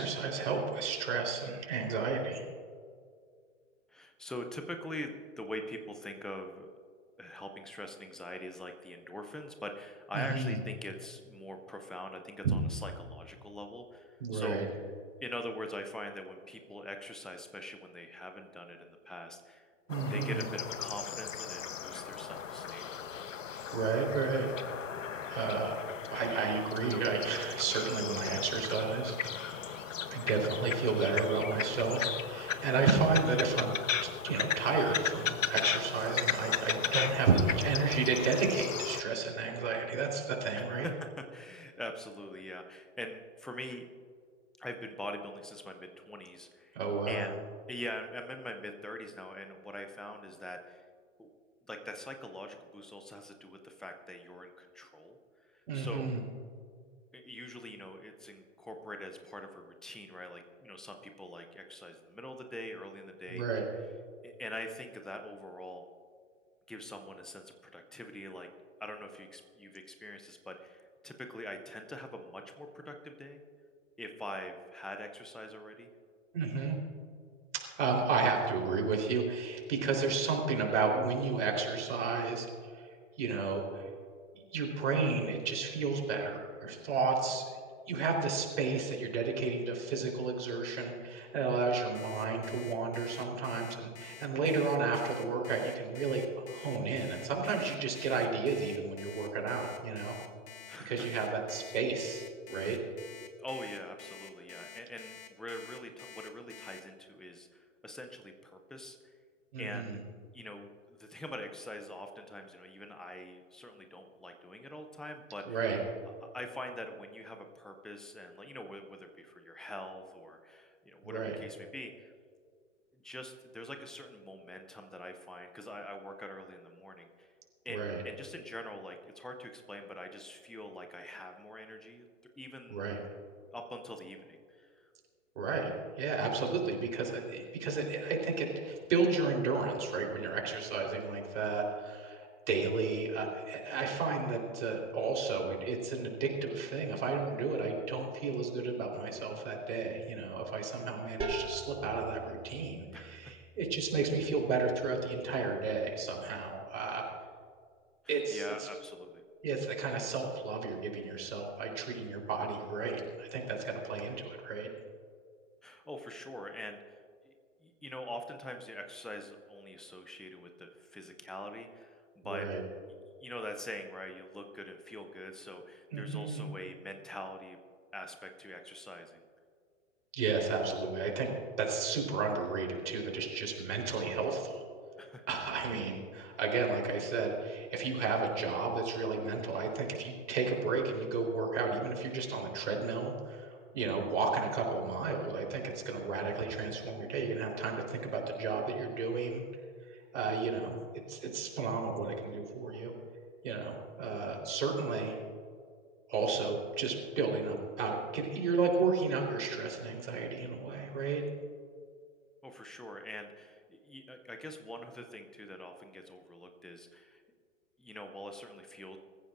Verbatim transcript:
exercise help with stress and anxiety? So typically, the way people think of uh, helping stress and anxiety is like the endorphins, but I actually Mhm. think it's more profound. I think it's on a psychological level. So, Right. in other words, I find that when people exercise, especially when they haven't done it in the past, they get a bit of confidence and it boosts their self-esteem. Right, right. Uh, I I agree. I certainly when I exercise, I definitely feel better about myself, and I find that if I'm, you know, tired from exercising, I I don't have as much energy to dedicate to stress and anxiety. That's the thing, right? Absolutely, yeah. And for me, I've been bodybuilding since my mid twenties, Oh, and wow. yeah, I'm in my mid thirties now, and what I found is that w- like that psychological boost also has to do with the fact that you're in control. So Mhm. u- usually, you know, it's incorporated as part of a routine, right? Like, you know, some people like exercise in the middle of the day, early in the day, Right. a- and I think that overall gives someone a sense of productivity. Like, I don't know if you ex- you've experienced this, but typically I tend to have a much more productive day if I've had exercise already. Mhm. Um, I have to agree with you because there's something about when you exercise, you know, your brain, it just feels better. Your thoughts, you have the space that you're dedicating to physical exertion. It allows your mind to wander sometimes. And, and later on after the workout, you can really hone in. And sometimes you just get ideas even when you're working out, you know, because you have that space, right? Oh yeah, absolutely, yeah. And, and where it really t- what it really ties into is essentially purpose. And Hmm. you know, the thing about exercise, is oftentimes, you know, even I certainly don't like doing it all the time, but Right. I I find that when you have a purpose and like, you know, whe- whether it be for your health or, you know, whatever the Right. case may be, just there's like a certain momentum that I find because I, I work out early in the morning. And, Right. and just in general, like it's hard to explain, but I just feel like I have more energy, th- even Right. up until the evening. Right. Yeah, absolutely. Because I eh, because it I think it builds your endurance, right? When you're exercising like that daily, uh, I I find that uh, also it, it's an addictive thing. If I don't do it, I don't feel as good about myself that day. You know, if I somehow manage to slip out of that routine, it just makes me feel better throughout the entire day somehow. Uh, it's Yeah, it's absolutely. yeah, it's the kind of self love you're giving yourself by treating your body right. I think that's got to play into it, right? Oh, for sure. And y- y- you know, oftentimes the exercise is only associated with the physicality, but Right. y- you know that saying, right? You look good and feel good. So there's Hmm. also a mentality aspect to exercising. Yes, absolutely. I think that's super underrated too, that it's just mentally healthful. I mean, again, like I said, if you have a job that's really mental, I think if you take a break and you go work out, even if you're just on the treadmill, you know, walking a couple of miles, I think it's going to radically transform your day. You're going to have time to think about the job that you're doing. Uh, you know, it's it's phenomenal what it can do for you. You know, uh, certainly also just building up out. Get, you're like working out your stress and anxiety in a way, right? Oh, for sure. And y- y- I I guess one other thing too that often gets overlooked is, you know, while it certainly feels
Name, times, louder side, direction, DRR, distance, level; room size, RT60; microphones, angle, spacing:
voice 1, 0.0-2.4 10.1-10.6 12.4-12.6 14.2-14.7 19.9-20.4 23.7-24.5 25.3-25.8 26.1-33.8 34.0-40.9 46.7-47.2 55.7-56.2 63.3-63.6 76.3-76.8 77.5-82.5 82.7-82.9 83.2-83.9 84.5-87.4 87.9-100.2 100.9-102.8 109.5-110.0 115.5-115.8 121.0-121.4 127.7-128.0 132.7-133.0 135.4-157.0 158.1-158.7 159.4-164.7 172.2-172.6 175.9-176.4 180.1-181.3 181.6-184.6 185.3-199.4 199.9-202.9 203.4-205.2 206.1-211.2, right 4 dB, 65° right, 0 dB, 3.8 m, -33 dB
voice 2, 3.9-6.7 7.2-14.6 15.2-19.7 20.0-22.9 40.5-43.8 44.6-46.8 47.1-50.9 51.2-51.3 51.7-55.2 55.5-56.2 57.1-63.4 64.2-65.8 66.7-68.5 68.8-73.4 74.0-75.9 100.7-101.1 103.4-109.1 109.6-110.0 110.3-115.6 116.1-122.1 122.9-127.3 127.7-127.8 128.0-132.1 132.4-132.8 133.5-134.9 152.9-153.3 158.0-159.2 165.6-167.3 167.6-172.5 173.2-177.6 177.9-179.2 185.0-185.3 212.4-217.2 217.8-219.0, left 1 dB, ahead, 5 dB, 0.3 m, -44 dB
sound 1, 19.9-39.0, left 8 dB, 80° left, 0.9 m, -36 dB
Alarm, 91.9-106.8, left 9 dB, 60° left, 1.7 m, -49 dB
sound 2, 151.2-156.7, right 2 dB, 15° right, 2.3 m, -44 dB
23.5 x 14.5 x 2.5 m, 2.1 s
hypercardioid pair, 115°, 38 cm